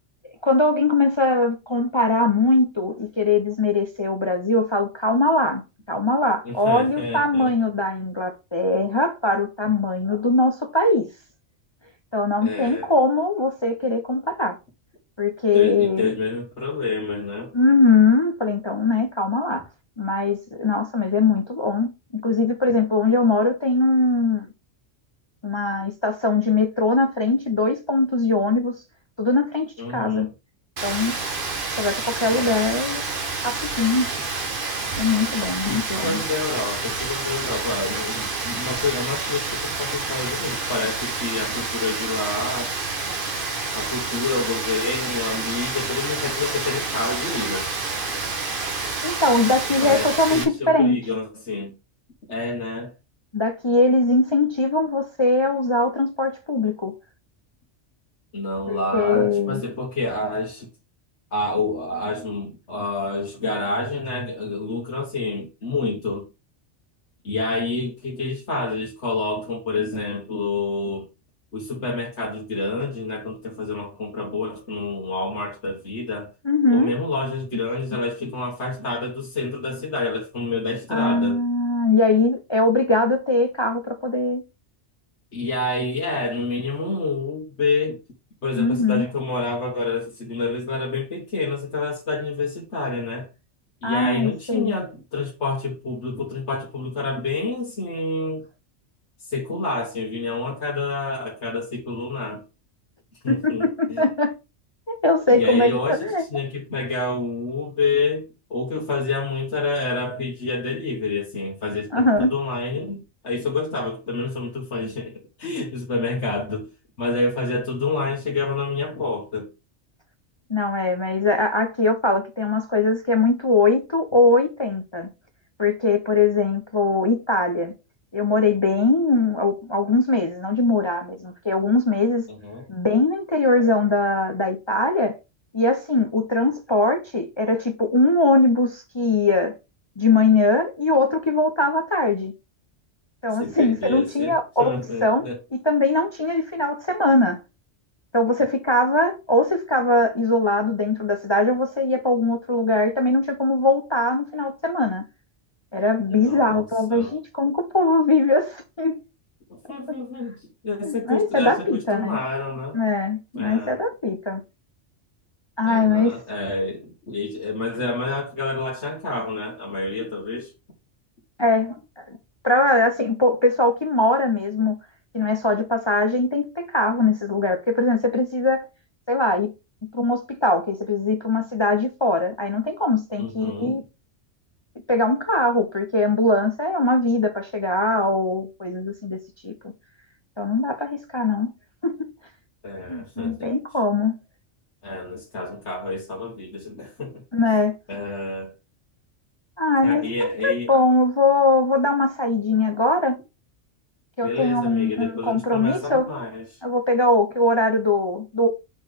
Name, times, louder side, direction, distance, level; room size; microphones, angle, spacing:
voice 1, 0.4-5.6 5.9-11.1 12.1-14.6 15.2-16.2 17.5-19.6 20.0-24.5 25.4-28.8 29.2-30.3 30.8-31.2 31.8-33.1 33.4-34.1 35.0-36.2 49.0-51.0 53.3-56.9 58.7-59.6 76.4-76.9 80.9-84.4 88.6-89.1 93.8-94.8 103.3-104.4 104.9-106.2 111.9-112.3 120.5-125.1 125.6-127.7 128.1-132.2 132.7-135.2 135.5-139.5 140.0-142.3 143.2-147.4 148.1-155.1 155.7-159.0 159.9-160.0 160.8-162.2 162.7-164.4 165.6-166.2 171.4-172.2 172.4-174.8 175.1-178.7 179.1-179.5 179.9-183.8 184.9-189.5 190.4-191.5 191.8-192.1 192.9-194.1 197.3-197.8 199.6-203.2 204.2-206.1 206.6-208.5, left 3 dB, 30° left, 0.6 m, -21 dB
voice 2, 6.4-7.5 12.4-12.9 15.5-17.5 29.8-30.3 32.3-32.7 35.7-42.8 43.7-47.7 49.8-51.7 52.3-52.9 58.3-60.7 61.3-66.3 67.2-71.1 71.5-76.3 76.7-81.4 85.3-88.0 88.4-93.3 93.8-98.4 99.2-102.4 103.2-104.1 105.3-116.7 117.0-119.5 132.3-132.7 143.4-145.4 156.1-156.6 156.9-157.1 159.5-162.8 163.3-163.8 165.6-170.5 183.2-183.8 192.6-193.5 194.8-197.6 197.9-198.5 199.8-200.8 204.2-206.6, left 3 dB, 70° left, 1.8 m, -28 dB
Rain, 30.8-50.4, right 3 dB, 50° right, 1.3 m, -28 dB
7.0 x 4.3 x 3.4 m
omnidirectional pair, 1.2 m